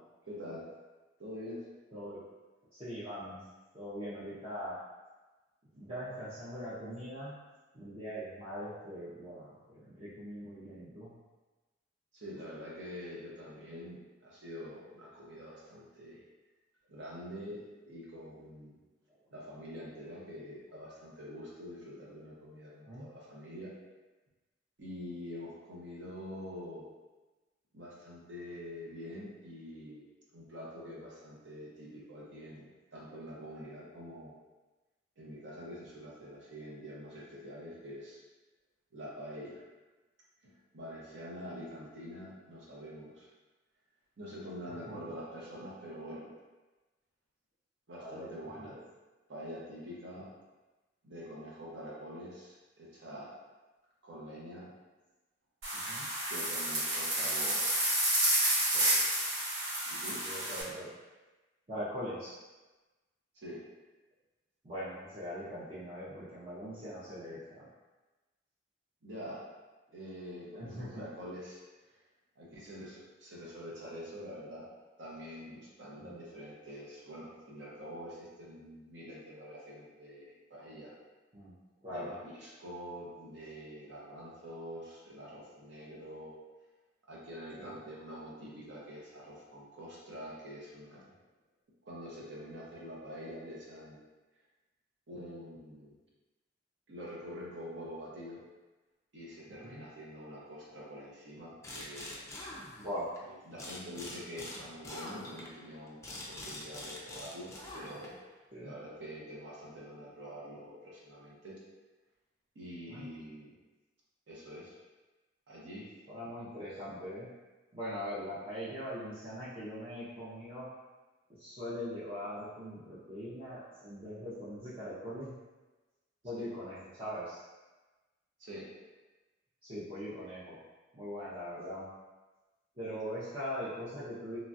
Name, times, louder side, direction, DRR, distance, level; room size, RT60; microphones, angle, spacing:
voice 1, 0.3-0.7 1.2-1.6 12.1-16.2 16.9-18.8 19.3-23.7 24.8-26.9 27.7-30.1 30.3-34.4 35.2-38.2 38.9-39.6 40.4-43.3 44.2-46.3 47.9-48.8 49.3-50.3 51.0-53.4 54.0-54.7 56.3-57.8 58.7-59.0 59.9-60.2 63.3-63.6 69.0-69.4 69.9-72.0 72.4-74.7 75.0-80.9 81.9-86.3 87.1-91.0 91.8-94.0 95.1-95.9 96.9-98.4 99.1-102.1 102.7-102.8 103.3-108.1 108.6-111.6 112.5-113.5 114.3-114.8 115.5-115.9 126.3-126.5 128.4-128.7, equal, 65° right, -5 dB, 0.8 m, -46 dB
voice 2, 1.9-2.2 2.7-3.4 3.7-4.8 5.8-7.4 7.7-11.2 19.1-19.2 22.9-23.1 44.7-45.0 48.0-48.3 48.6-48.8 55.7-56.1 60.2-60.9 61.7-62.3 64.6-67.7 70.5-71.0 76.0-76.2 81.3-81.5 81.8-82.2 87.6-87.7 99.5-99.8 100.9-101.0 102.8-103.1 108.5-108.7 112.9-113.1 116.1-117.3 117.7-120.7 121.4-125.3 126.2-127.4 129.6-130.6 130.9-131.9 132.8-134.4, equal, 30° right, -12 dB, 0.6 m, -41 dB
sound 1, 55.6-60.6, right 1 dB, 85° right, 1.2 m, -30 dB
sound 2, 101.6-103.2 103.6-108.3, left 1 dB, 15° left, 0.4 m, -45 dB
3.0 x 2.3 x 2.6 m, 1.2 s
head